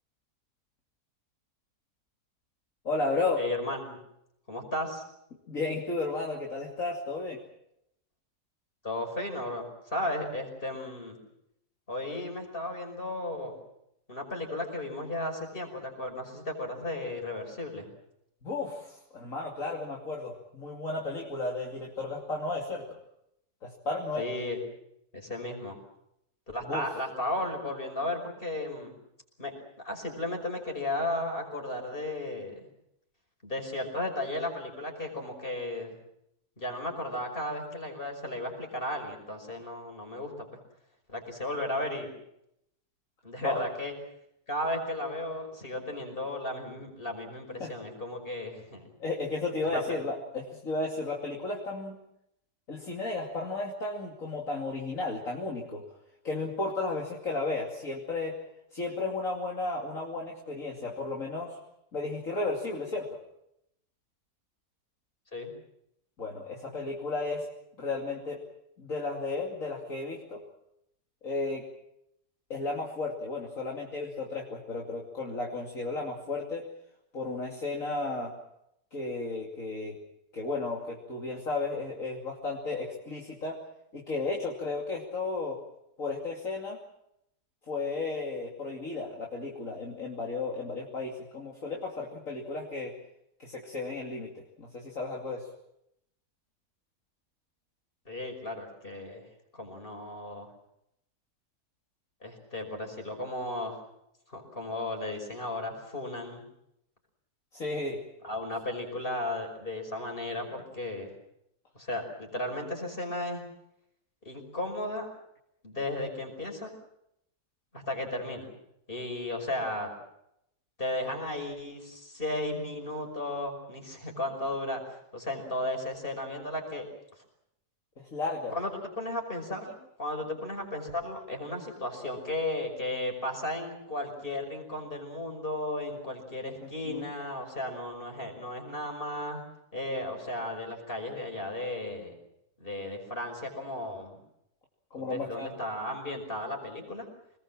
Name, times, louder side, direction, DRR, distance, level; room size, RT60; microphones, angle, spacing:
voice 1, 2.8-3.4 5.5-7.4 18.4-23.0 23.6-24.3 26.6-26.9 43.4-43.7 47.6-47.7 49.0-52.0 52.7-55.8 56.2-58.4 58.7-61.6 61.9-63.2 66.2-67.5 67.8-68.4 68.8-70.4 71.2-71.6 72.5-76.6 77.1-78.3 78.9-80.0 80.3-83.6 83.9-85.6 86.0-86.8 87.7-92.9 93.4-95.5 107.5-108.0 128.0-128.5 136.8-137.1 144.9-145.5, left 3 dB, 50° left, -1 dB, 3.1 m, -33 dB
voice 2, 3.4-4.0 4.5-5.0 8.8-11.2 11.9-13.6 14.1-17.9 24.2-24.6 25.1-25.8 26.5-28.9 29.4-29.5 29.8-32.7 33.4-36.0 36.6-40.5 41.1-42.1 43.2-43.9 44.5-48.9 49.7-50.0 65.3-65.5 98.1-99.3 99.5-100.5 102.2-103.8 104.3-106.4 108.2-111.1 111.7-113.4 114.2-115.1 115.6-116.7 117.7-118.5 118.9-119.9 120.8-124.8 125.1-126.8 128.5-128.7 129.0-139.4 139.7-142.1 142.6-144.2 145.0-147.1, left 1 dB, 30° left, 3 dB, 5.9 m, -34 dB
26.5 x 20.5 x 7.5 m, 0.80 s
omnidirectional pair, 1.7 m